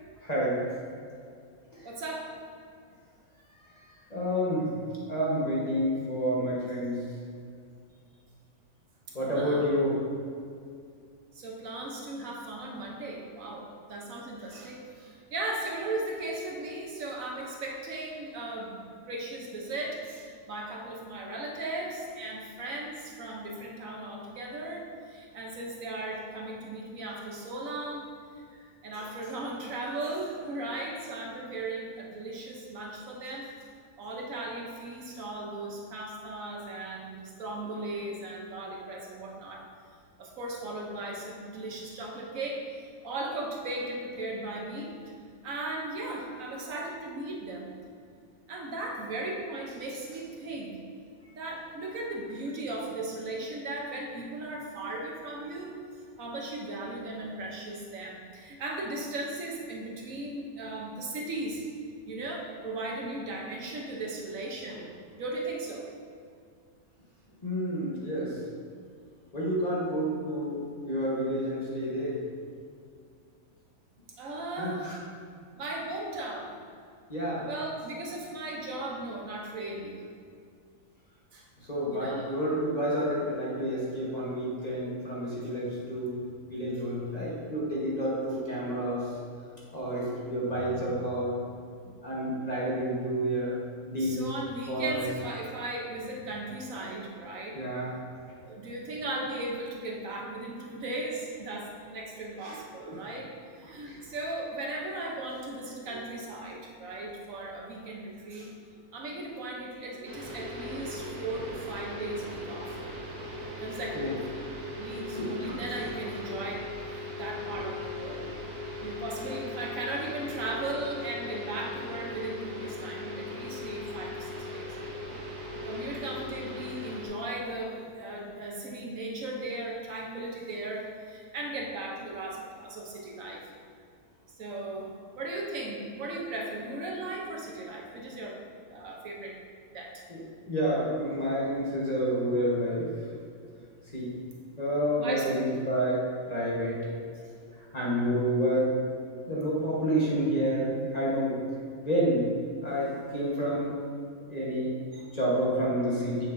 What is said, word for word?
Hey, What's up? um, I'm waiting for my friends. What about Ah, you? so plans to have fun on Monday. Wow, that sounds interesting. Yeah, similar is the case with me. So I'm expecting a gracious visit by a couple of my relatives and friends from different town altogether. And since they are coming to meet me after so long and after long travel, right? So I'm preparing a delicious lunch for them. All Italian feast, all those pastas and stromboles and garlic rice and whatnot. Of course, followed by some delicious chocolate cake, all cooked, baked, and prepared by me. And yeah, I'm excited to meet them. And that very point makes me think that look at the beauty of this relation that when people are far away from you, how much you value them and precious them. And the distances in between um, the cities, you know, provide a new dimension to this relation. Don't you think so? Hmm, yes. Why you can't go to your village and stay there? Uh, my hometown. Yeah. Well, because of my job, no, not really. So, You but know, you are, you guys are like to escape on weekend from the city lives to village only, right? You take it out to cameras or your bikes or car and ride it into a deep so on weekends, if forest. I if I visit countryside, right? Yeah. Do you think I'll be able to get back within two days? That's next to impossible, right? So whenever I want to visit countryside, right, for a weekend retreat, I make it a point. It, it it is at least four to five days week off, consecutive Oh. leaves. Only then I can enjoy that part of the world. You possibly I cannot even travel and get back to work within two weeks time. At least need five to six days. Commute comfortably, enjoy the uh, uh, city nature there, tranquility there, and get back to the razzmatazz of city life. So, what do you think? What do you prefer, rural life or city life? Which is your uh, favorite bet? Yeah, mine is a rural life. See, uh, Why the so? cities are private, and moreover, the low population here. I know when I came from any job out from the city.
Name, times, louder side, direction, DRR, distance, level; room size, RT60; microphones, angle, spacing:
voice 1, 0.2-0.6 3.7-4.7 5.1-6.9 9.1-10.0 64.7-64.8 67.4-68.4 69.3-72.2 74.6-75.0 77.1-77.5 81.6-86.2 86.5-89.1 89.7-91.3 92.0-93.5 93.9-94.2 94.7-95.1 97.5-97.9 102.4-102.6 102.9-103.0 103.8-104.0 113.9-114.1 115.1-115.6 117.5-117.6 140.1-142.9 143.9-144.1 144.6-146.8 147.7-148.7 149.3-151.4 151.8-152.2 152.6-153.7 154.3-156.2, equal, 30° left, -6 dB, 1.3 m, -29 dB
voice 2, 1.8-2.3 9.1-9.7 11.3-18.8 19.0-28.1 28.3-33.5 34.0-39.7 40.2-44.9 45.4-47.7 48.5-50.8 51.2-55.8 56.2-61.7 62.1-64.8 65.2-65.8 74.2-74.9 75.6-76.5 77.4-80.0 81.3-81.5 81.9-82.3 90.5-91.0 92.2-92.3 94.0-97.6 98.4-108.6 108.9-112.8 113.6-114.2 114.8-118.3 118.8-124.8 125.5-133.4 134.4-138.4 138.7-139.4 139.7-140.0 145.0-145.4 154.9-155.1, right 2 dB, 65° right, -1 dB, 1.2 m, -37 dB
sound 1, 110.1-127.1, left 2 dB, 80° right, 2.0 m, -39 dB
7.6 x 6.7 x 2.6 m, 2.3 s
omnidirectional pair, 1.6 m